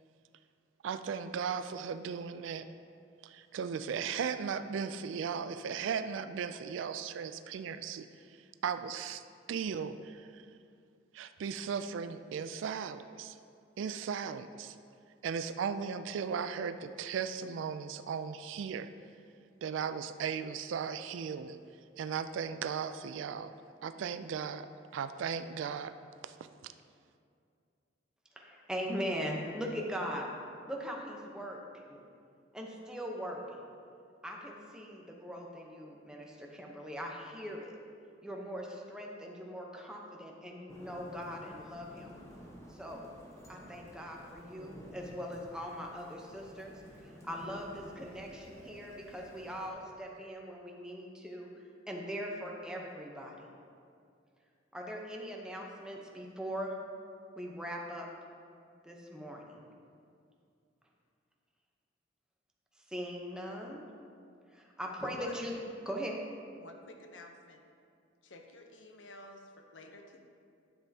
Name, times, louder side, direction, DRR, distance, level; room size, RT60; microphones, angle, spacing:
voice 1, 0.8-2.7 3.2-8.4 8.6-9.2 9.5-10.4 11.1-13.4 13.8-14.8 15.2-18.9 19.6-21.6 22.0-23.5 23.8-24.7 24.9-25.9 26.2-26.4, right 6 dB, 75° right, 11 dB, 0.3 m, -36 dB
voice 2, 28.4-30.3 30.7-32.0 32.5-33.6 34.2-37.7 38.2-42.1 42.7-43.1 43.5-53.5 54.7-56.7 57.4-58.1 58.8-59.7 62.8-63.8 64.5-65.6 65.8-66.2, equal, 5° right, -1 dB, 0.8 m, -40 dB
Thunder / Rain, 40.7-49.7, equal, 15° left, 1.1 m, -52 dB
Marimba xylophone, 47.9-50.6, equal, 45° right, 1.1 m, -58 dB
voice 3, 66.6-67.6 68.2-70.3, left 2 dB, 75° left, 4 dB, 0.8 m, -51 dB
11.0 x 7.3 x 2.8 m, 2.4 s
head